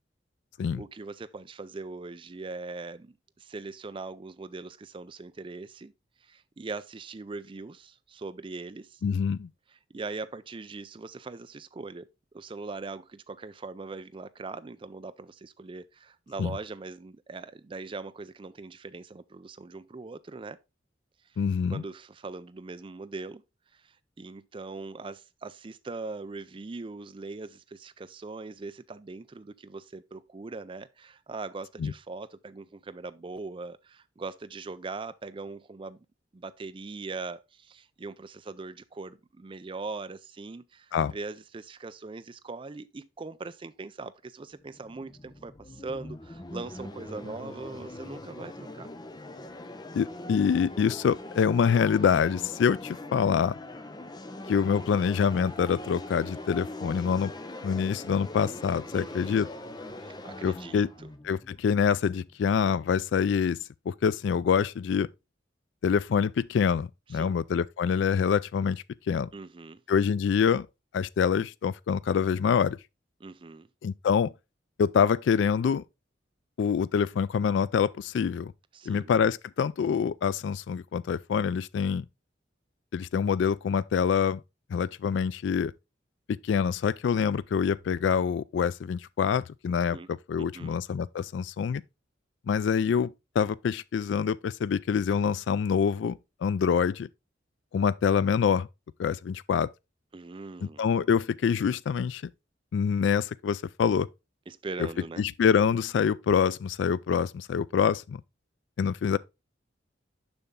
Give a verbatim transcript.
O Sim. que você pode fazer hoje é selecionar alguns modelos que são do seu interesse e assistir reviews sobre eles. Uhum. E aí, a partir disso, você faz a sua escolha. O celular é algo que de qualquer forma vai vir lacrado, então não dá pra você escolher na Sim. loja, mas, eh, daí já é uma coisa que não tem diferença na produção de um para o outro, né. Uhum. Quando fa falando do mesmo modelo. Então as assista reviews, leia as especificações, vê se tá dentro do que você procura, né. Ah, gosta de Sim. foto, pega um com câmera boa, gosta de jogar, pega um com uma bateria e um processador de cor melhor, assim. Ah. Vê as especificações, escolhe e compra sem pensar, porque se você pensar muito, o tempo vai passando, lançam coisa nova, você nunca vai trocar. E e isso é uma realidade. Se eu te falar que o meu planejamento era trocar de telefone no ano no início do ano passado, você acredita? Eu fiquei Acredito. eu fiquei nessa de que: "Ah, vai sair esse", porque, assim, eu gosto de telefone pequeno, né, o Sim. meu telefone ele é relativamente pequeno. Uhum. E hoje em dia as telas estão ficando cada vez maiores. Uhum. Então, eu estava querendo o o telefone com a menor tela possível. E me Sim. parece que tanto a Samsung quanto o iPhone, eles têm eles têm um modelo com uma tela relativamente pequena. Só que eu lembro que eu ia pegar o o S vinte e quatro, que na Uhum, época foi o último uhum. lançamento da Samsung, mas aí eu estava pesquisando, eu percebi que eles iam lançar um novo Android com uma tela menor do que o S vinte e quatro. Hum. Então eu fiquei justamente nessa que você falou. Eu Esperando, fiquei né. esperando sair o próximo, sair o próximo, sair o próximo, e no fim da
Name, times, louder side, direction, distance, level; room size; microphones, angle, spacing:
voice 1, 0.8-5.9 6.2-9.0 9.7-12.1 12.3-20.6 21.7-23.4 23.7-36.0 36.3-48.9 58.9-59.4 60.0-61.1 67.1-67.4 69.3-69.8 73.2-73.7 78.7-79.2 89.9-90.1 90.4-90.8 100.1-100.8 104.5-105.2, right 3 dB, 25° right, 0.4 m, -41 dB
voice 2, 9.0-9.5 16.4-16.5 21.4-21.8 31.8-31.9 40.9-41.1 49.9-53.5 54.5-57.3 57.6-59.5 60.4-60.9 61.2-63.6 63.9-65.1 65.8-69.3 69.9-70.7 70.9-72.8 73.8-74.3 74.8-75.8 76.6-78.5 78.9-82.0 82.9-84.4 84.7-85.7 86.3-91.8 92.5-97.1 97.7-98.7 99.0-99.7 100.8-102.2 102.7-104.1 104.8-104.9 105.2-108.2 108.8-109.2, left 7 dB, 75° left, 0.3 m, -26 dB
Psychedelic Atmo, 44.6-62.4, left 1 dB, 20° left, 0.6 m, -42 dB
7.0 x 5.6 x 3.6 m
head